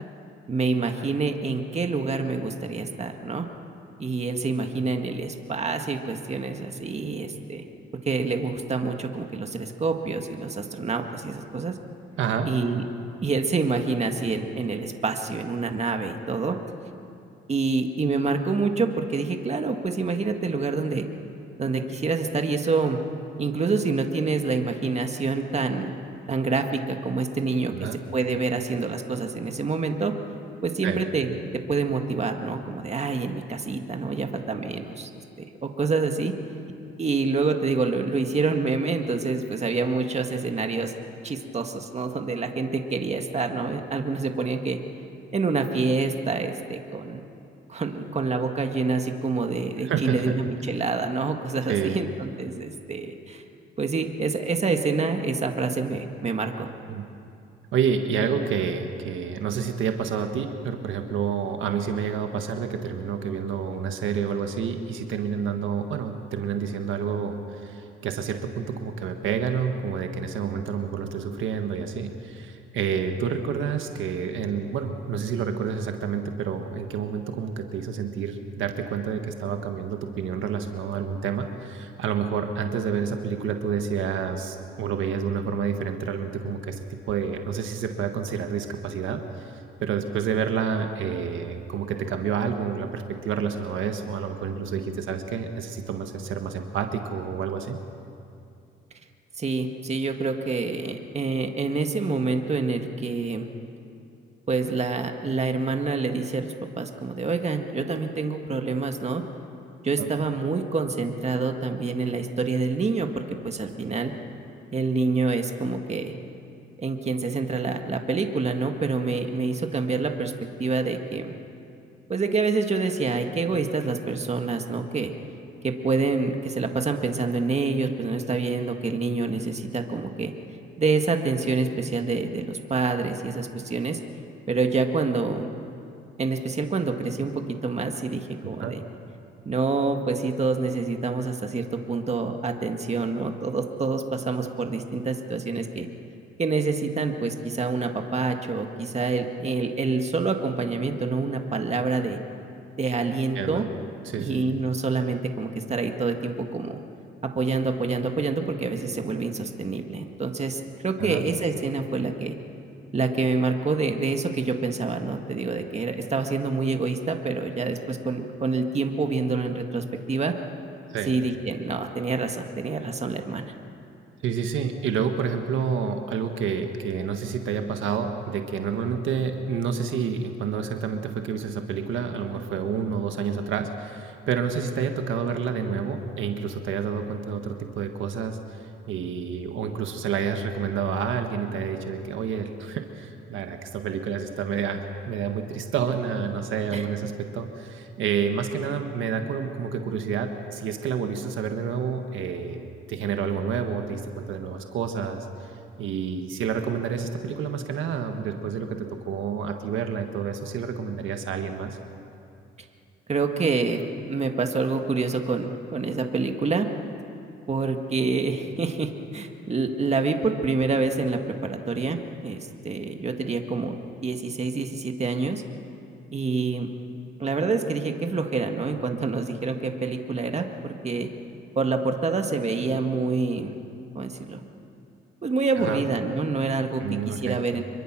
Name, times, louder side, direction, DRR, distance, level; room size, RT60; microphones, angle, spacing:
voice 1, 0.5-3.5 4.0-7.6 8.1-11.7 12.5-12.8 13.2-16.6 17.5-21.1 21.6-23.0 23.4-25.9 26.3-27.7 28.1-30.1 30.6-31.4 31.7-35.1 35.6-36.3 37.0-40.9 41.2-44.8 45.3-47.2 47.7-53.4 53.8-56.7 99.4-103.5 104.5-109.2 109.8-114.1 114.7-116.1 116.8-120.3 120.6-121.4 122.1-125.1 125.6-130.3 130.8-134.0 134.5-135.5 136.2-138.8 139.5-145.9 146.4-152.2 152.8-153.6 154.2-156.8 157.4-162.4 162.9-170.3 171.1-173.4 196.7-196.9 213.1-216.7 217.5-223.7 224.0-225.4 226.1-226.7 227.2-231.1 231.6-233.5 234.0-234.4 235.2-237.6, right 4 dB, 35° right, 5 dB, 1.8 m, -27 dB
voice 2, 12.2-12.5 27.7-28.0 30.8-31.0 49.8-50.4 51.7-52.0 56.9-57.0 57.7-97.8 110.0-110.1 138.6-138.7 153.3-153.7 154.0-154.4 161.0-161.3 170.9-171.1 174.2-205.5 205.8-211.8 235.6-235.8 236.8-237.4, right 7 dB, 80° right, 5 dB, 1.6 m, -29 dB
25.5 x 23.0 x 6.2 m, 2.6 s
cardioid pair, 90°, 20 cm